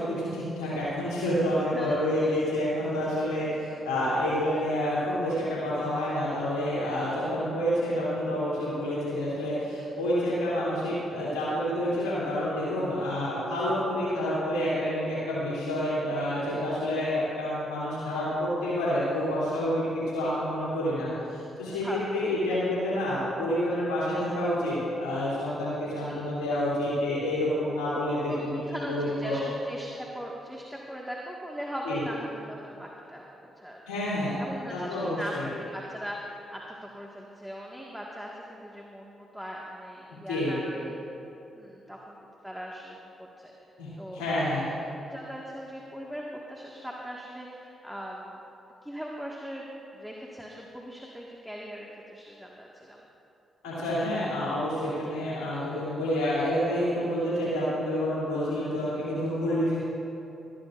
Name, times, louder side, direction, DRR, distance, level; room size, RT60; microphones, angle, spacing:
voice 1, 0.0-29.4 31.8-32.0 33.9-34.3 34.7-35.4 40.3-40.5 43.8-43.9 44.1-44.7 53.6-59.8, left 1 dB, 85° left, -9 dB, 3.1 m, -28 dB
voice 2, 1.7-2.3 3.4-3.8 11.9-12.1 20.2-20.3 21.6-22.0 22.5-23.0 26.0-26.2 28.2-33.8 34.4-41.0 41.5-43.5 44.0-48.4 48.8-53.0, equal, 5° right, -3 dB, 1.8 m, -40 dB
19.0 x 13.5 x 2.6 m, 2.9 s
hypercardioid pair, 45°, 0 cm